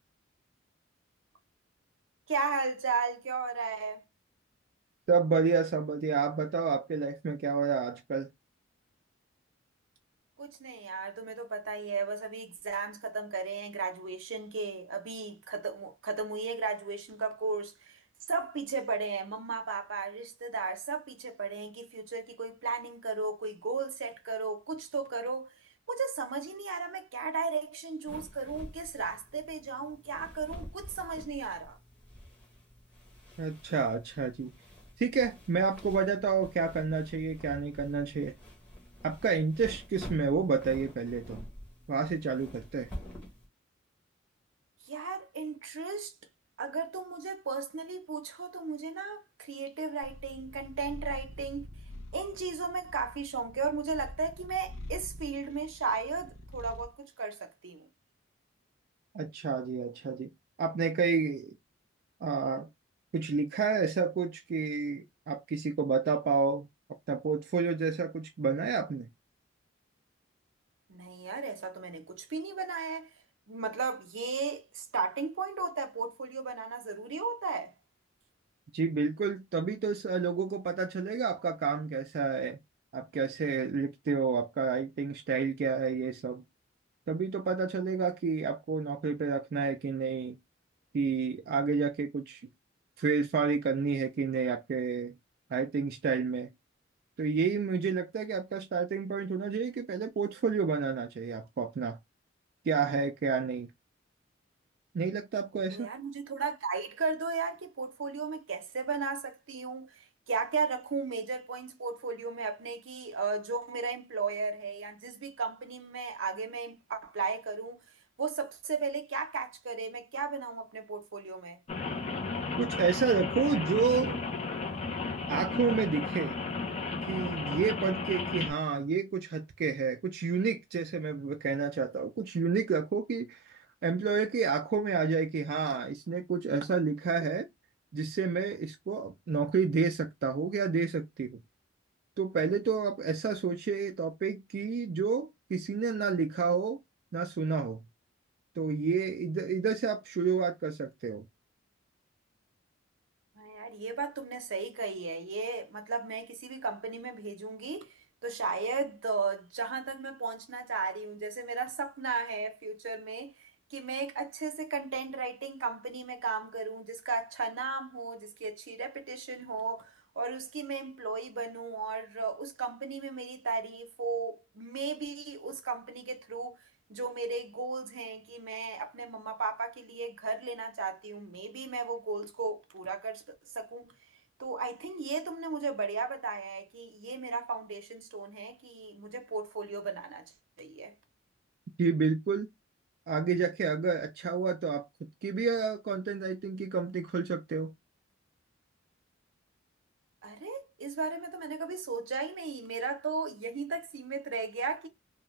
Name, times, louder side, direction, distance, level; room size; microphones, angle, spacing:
voice 1, 2.3-4.0 10.4-18.0 18.3-25.5 25.9-31.8 44.9-46.1 46.6-51.6 52.1-57.9 70.9-73.1 73.5-77.7 105.7-117.8 118.2-121.6 153.4-157.9 158.2-176.6 176.9-183.2 183.5-183.8 184.4-190.2 190.6-190.9 200.2-204.9, right 4 dB, 80° right, 0.7 m, -35 dB
voice 2, 5.1-8.3 33.4-34.5 35.0-38.3 39.0-41.4 41.9-42.9 59.1-60.3 60.6-61.5 62.2-62.7 63.1-66.7 67.1-69.1 78.7-82.6 82.9-86.4 87.1-90.4 90.9-92.4 93.0-95.1 95.5-96.5 97.2-102.0 102.7-103.7 104.9-105.9 122.6-124.2 125.3-126.3 127.1-137.5 137.9-141.4 142.2-146.8 147.1-147.8 148.6-151.2 191.8-192.5 193.1-194.9 195.2-197.7, right 5 dB, 55° right, 0.3 m, -30 dB
sound 1, 28.1-43.5, equal, 5° left, 0.8 m, -48 dB
Purr, 50.0-57.0, left 1 dB, 85° left, 0.5 m, -46 dB
Rain, 121.7-128.5, left 4 dB, 35° left, 0.5 m, -34 dB
2.3 x 2.2 x 3.0 m
head